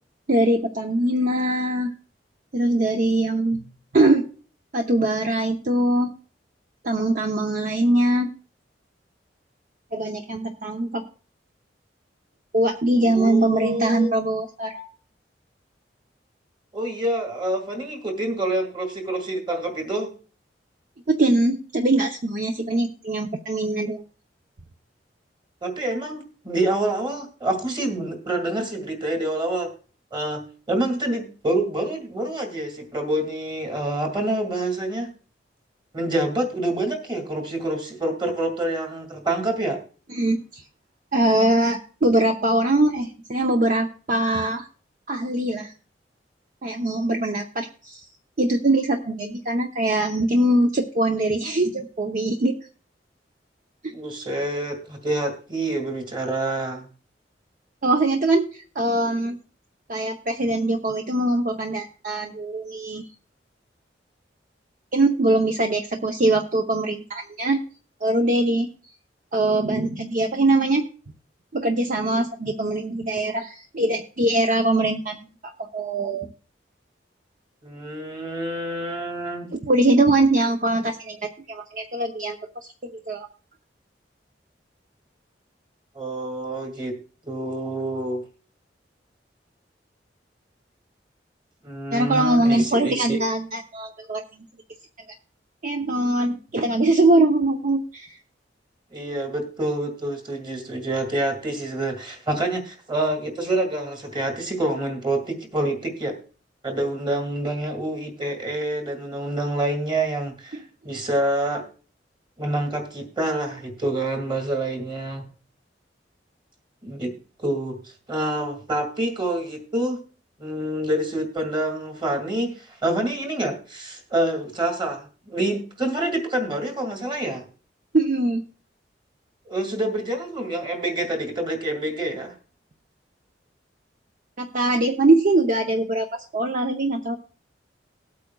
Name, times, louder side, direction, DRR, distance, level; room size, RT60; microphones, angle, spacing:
voice 1, 0.3-1.9 2.5-3.6 3.9-4.2 4.7-6.1 6.8-8.3 9.9-11.0 12.5-14.9 21.1-24.0 40.1-40.6 41.1-44.7 45.1-45.7 46.6-48.0 48.4-52.6 53.8-53.9 57.8-59.4 59.9-63.0 64.9-67.6 68.0-68.7 69.3-70.8 71.5-75.3 75.7-76.3 79.5-82.4 82.8-83.3 91.9-94.2 95.6-98.2 127.9-128.4 134.4-137.2, right 2 dB, 50° right, 4 dB, 0.7 m, -22 dB
voice 2, 13.0-14.1 16.7-20.1 25.6-29.7 30.1-35.1 35.9-39.8 53.9-56.9 77.6-79.5 86.0-87.0 87.2-88.2 91.6-93.2 98.9-106.2 106.6-111.6 112.4-115.3 116.8-117.8 118.1-120.0 120.4-127.4 129.5-132.3, right 1 dB, 30° right, 3 dB, 2.1 m, -27 dB
19.0 x 8.4 x 2.3 m, 0.37 s
head